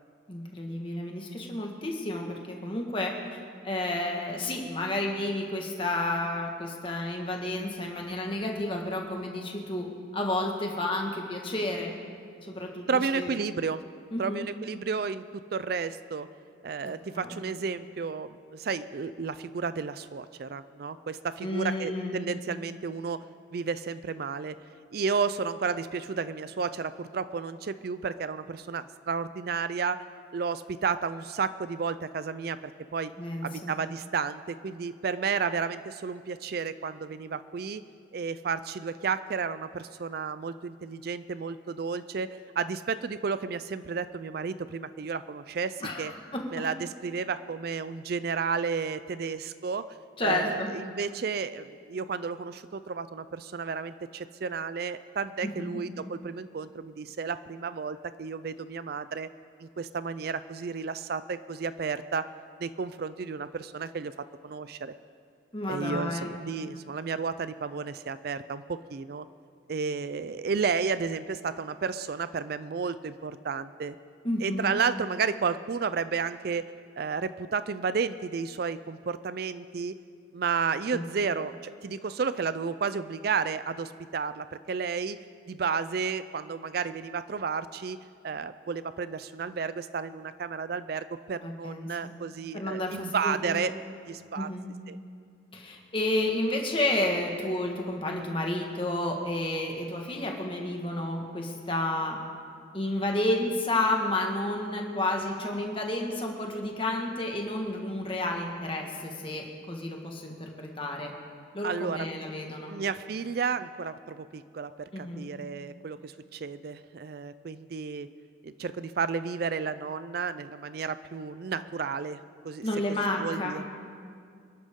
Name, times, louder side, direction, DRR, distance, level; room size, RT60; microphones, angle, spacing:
voice 1, 0.3-3.1 3.6-9.9 10.1-11.9 12.4-12.8 13.2-13.3 14.1-14.5 16.8-17.6 21.4-22.2 33.2-33.7 45.8-46.4 50.2-50.7 55.4-55.8 65.5-66.3 74.2-74.7 80.9-81.0 91.4-92.1 92.5-93.6 94.3-94.6 95.5-102.2 102.7-111.1 111.5-112.7 114.9-115.2 122.6-123.7, left 1 dB, 25° left, 1 dB, 1.6 m, -31 dB
voice 2, 12.9-13.8 14.2-16.3 16.6-23.2 23.5-24.6 24.9-30.0 30.3-33.1 33.4-37.8 38.1-46.1 46.5-49.9 50.2-59.3 59.6-62.3 62.6-64.1 64.4-64.9 65.7-69.3 69.7-74.0 74.4-76.7 77.0-80.0 80.3-85.2 85.5-88.0 88.2-93.7 94.1-94.5 94.9-95.0 111.6-112.1 112.7-118.1 118.4-122.2 122.4-123.7, right 5 dB, 50° right, 14 dB, 0.4 m, -32 dB
26.5 x 11.5 x 3.7 m, 2.2 s
head